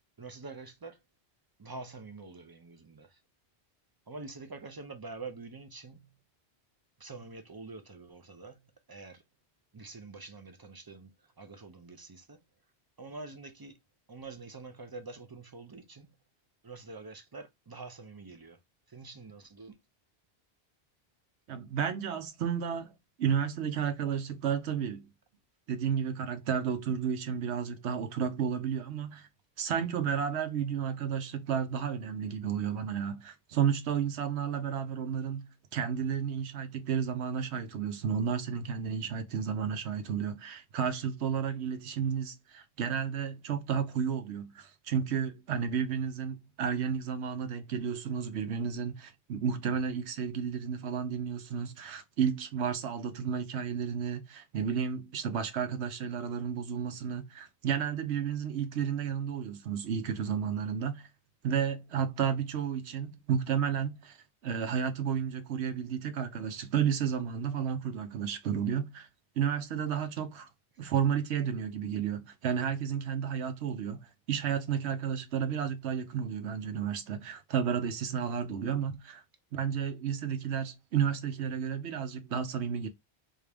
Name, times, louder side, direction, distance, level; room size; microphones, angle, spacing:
voice 1, 0.2-1.0 1.6-3.2 4.1-6.1 7.0-9.2 9.7-12.4 13.0-13.8 14.1-16.1 16.6-18.6 18.9-19.8, right 3 dB, 40° right, 0.3 m, -46 dB
voice 2, 21.5-22.9 23.2-25.1 25.7-29.3 29.6-61.1 61.4-64.2 64.4-69.1 69.4-70.5 70.8-79.2 79.5-82.9, right 7 dB, 85° right, 1.0 m, -32 dB
3.5 x 2.7 x 3.3 m
omnidirectional pair, 1.1 m